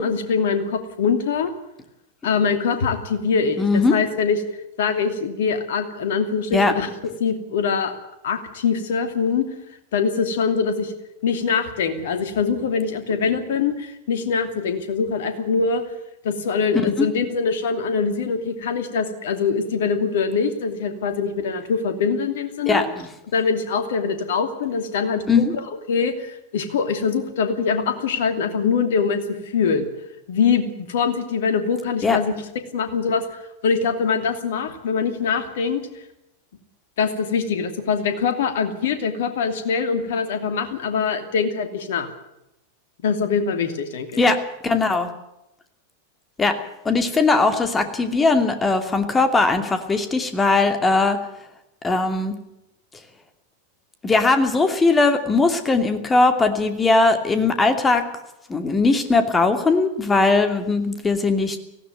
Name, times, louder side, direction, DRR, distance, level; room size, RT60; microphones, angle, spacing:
voice 1, 0.0-1.5 2.2-4.4 4.8-6.9 7.2-7.9 8.2-9.5 9.9-10.9 11.2-15.8 16.2-22.8 23.3-29.9 30.3-32.3 32.7-33.2 33.6-35.8 37.0-42.1 43.0-44.2, left 5 dB, 55° left, 8 dB, 2.7 m, -23 dB
voice 2, 3.6-4.0 6.5-6.7 17.0-17.1 22.7-23.1 25.3-25.5 32.0-32.2 44.2-45.1 46.4-46.6 46.8-51.2 51.8-52.4 54.0-58.0 58.5-61.6, left 3 dB, 15° left, 8 dB, 2.6 m, -19 dB
18.0 x 16.5 x 9.4 m, 0.87 s
figure-of-eight pair, 90°, 0 cm